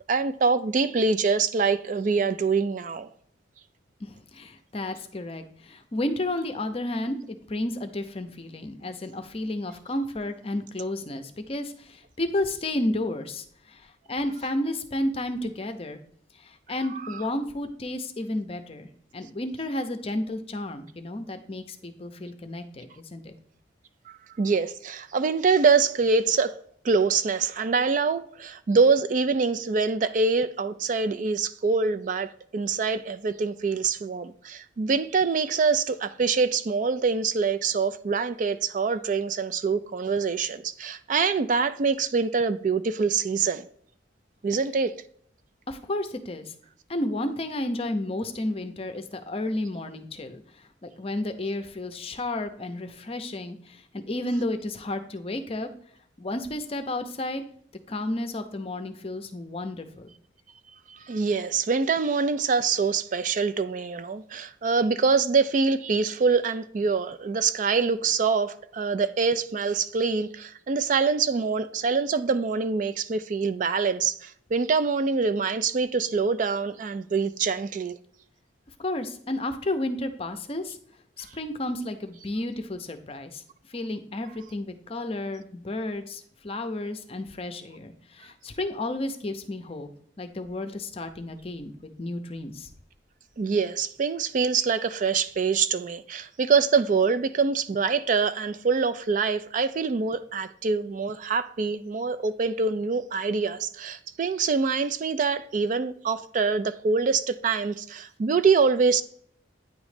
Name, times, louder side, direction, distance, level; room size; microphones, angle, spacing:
voice 1, 0.1-3.1 24.1-26.6 26.8-43.7 44.4-44.9 61.0-77.9 93.4-109.0, right 5 dB, 40° right, 0.3 m, -25 dB
voice 2, 4.0-16.0 16.3-23.4 45.7-46.5 46.9-55.7 56.2-57.4 57.9-60.1 78.8-80.8 81.2-83.4 83.7-89.9 90.2-91.7 92.0-92.7, left 1 dB, 30° left, 0.6 m, -32 dB
9.2 x 3.1 x 4.9 m
head